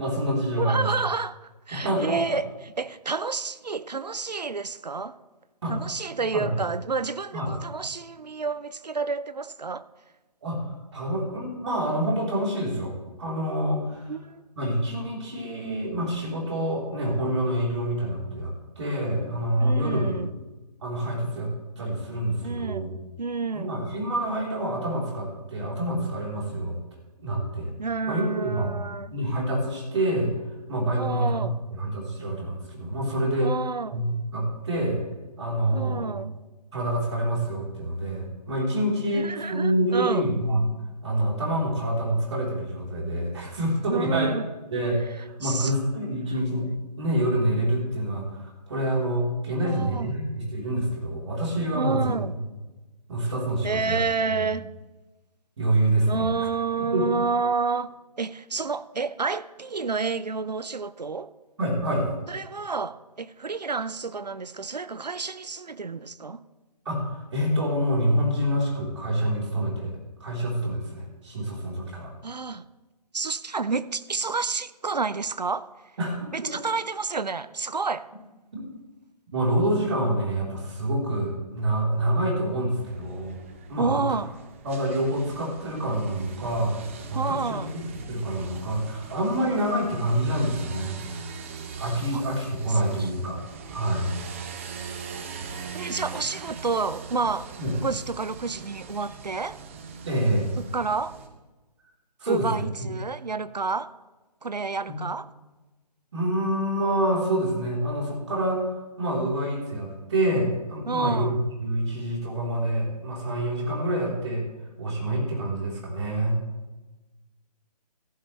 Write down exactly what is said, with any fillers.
まあそんな事情がありました。えー、え、楽しい、楽しいですか？楽しいというか、はい、まあ自分でこう楽しみを見つけられてますか？あ、たぶん、まあ、あの、本当楽しいですよ。あの、うん、まあ、一日、まあ、仕事、ね、本業の営業みたいなことやって、あうの、夜、ん、あの、配達やったりするんですけど、うん、うん。まあ、昼間の間は頭使って、頭疲れますよってなって、うーまあ、夜は、ん。ね、配達して、まあ、バイクの頭で配達してるわけなんですけど、まあ、それうで、ん。使って、あうん。うの、ん。体が疲れますよっていうので、まあ、一日、そういうう料ん。理は、あの、頭も体も疲れてる状態で、ずっとう見られん。て、まあ、ぐっすり一日、ね、夜寝れるっていうのは、これ、あの、現う代人寝れなん。いって人いるんですけど、私はうもう全ん。部、二つの仕事やってえ余裕ですー、ね。あー。え、その、え、アイティー の営業のお仕事はい、はい。それは、え、フリーランスとかなんですか？それか会社に勤めてるんですか？あ、えっと、もう日本人らしく会社に勤めて、会社勤めですね。新卒の時から。ああ。そしたらめっちゃ忙しくないですか？めっちゃ働いてますよね。すごい。まあ、労働時間はね、やっぱすごくな、長いと思うんですけど、うまん。あ、ただ横使ってるからなのか、まあ、途中うん。ってるからなのか、あんまり長いって感じなんですよね。飽き、飽きてこないというか。はい。え、じゃあお仕事、まあ、5時とかろくじに終わって、えそっかえ、ら、ウーバーイーそうですね。ツやるか、これやるか。うーん、まあ、そうですね。あの、そこから、まあ、ウーバーイーツやって、うまあ、夜ん。じゅういちじとかまで、まあ、さん、よじかんぐらいやって、おしまいって感じですかね。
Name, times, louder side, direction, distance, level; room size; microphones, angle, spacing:
voice 1, 0.0-0.9 1.7-2.4 5.6-5.7 6.3-6.6 7.3-7.5 10.4-12.9 13.2-14.1 14.6-20.1 20.8-22.9 23.5-26.8 27.2-27.7 28.1-28.8 29.1-30.3 30.7-33.5 33.9-35.0 35.4-36.1 36.7-40.7 41.0-44.3 44.7-46.7 47.0-52.2 53.1-54.5 55.6-56.5 56.8-57.1 61.6-62.1 66.9-69.9 70.2-72.1 76.0-76.6 78.5-78.6 79.3-83.4 83.7-84.0 84.6-91.3 91.8-93.4 93.7-94.1 97.6-97.8 100.0-100.5 102.2-102.5 104.9-105.0 106.1-108.7 109.0-114.5 114.8-116.3, right 1 dB, 45° right, 3.7 m, -27 dB
voice 2, 0.6-1.4 1.7-5.2 5.7-9.8 14.1-14.4 19.6-20.3 22.4-23.8 27.8-29.1 31.0-31.6 33.4-34.0 35.7-36.3 39.1-40.3 43.9-44.5 45.4-45.7 49.6-50.1 51.7-52.3 53.6-54.7 56.1-61.3 62.3-66.4 72.2-72.7 73.1-75.7 76.3-78.1 83.8-84.4 87.1-87.7 89.7-89.9 92.1-92.2 93.0-93.1 95.7-97.5 97.8-99.6 100.7-101.2 102.3-103.9 104.4-105.3 110.9-111.4, right 4 dB, 80° right, 0.6 m, -29 dB
sound 1, 82.7-101.3, right 5 dB, 20° right, 0.7 m, -41 dB
14.5 x 11.0 x 3.2 m
figure-of-eight pair, 145°, 21 cm